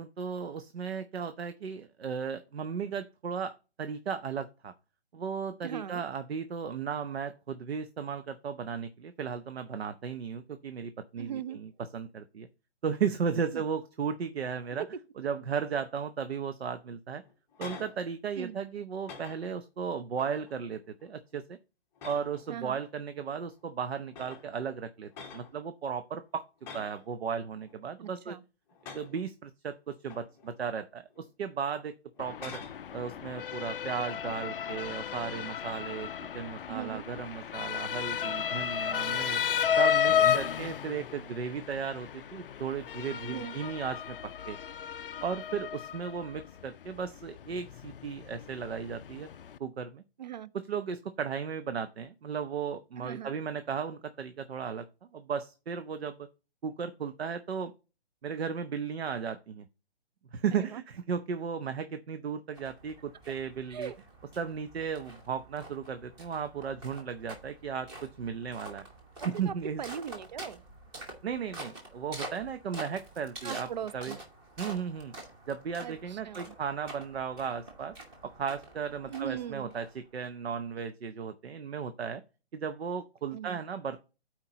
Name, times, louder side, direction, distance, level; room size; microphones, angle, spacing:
voice 1, 0.0-4.7 5.1-12.5 12.8-14.8 15.2-17.2 17.6-21.6 22.0-26.4 26.7-28.4 28.9-32.6 32.9-39.4 39.8-44.6 45.2-49.3 49.6-50.0 50.7-54.9 55.1-56.3 56.6-57.7 58.2-59.7 60.3-63.9 64.4-68.8 69.2-69.8 71.2-74.2 74.6-75.1 75.5-77.9 78.2-82.2 82.5-84.0, right 6 dB, 65° right, 0.8 m, -35 dB
voice 2, 5.6-6.0 11.2-11.6 13.5-13.6 14.8-14.9 18.4-18.6 22.5-22.8 28.0-28.4 36.7-37.1 43.2-43.5 50.2-50.5 53.0-53.3 60.5-60.8 63.7-64.0 69.4-70.6 73.4-74.2 75.8-76.5 79.1-79.7 83.3-83.6, right 9 dB, 40° right, 0.5 m, -39 dB
sound 1, 17.1-18.0 18.4-18.7 19.0-19.6 20.2-20.6 21.0-21.3 22.0-22.6 23.5-23.6 24.1-24.6 25.1-25.6 26.6-27.1 27.5-28.1 28.7-29.2 29.9-30.7 31.1-31.3 32.1-32.8 36.3-36.7, left 5 dB, 5° left, 0.7 m, -48 dB
Motor vehicle (road) / Siren, 32.2-49.6, left 9 dB, 55° left, 0.4 m, -33 dB
sound 2, 62.6-80.3, right 1 dB, 15° right, 1.1 m, -47 dB
13.0 x 4.5 x 2.8 m
hypercardioid pair, 150°, 34 cm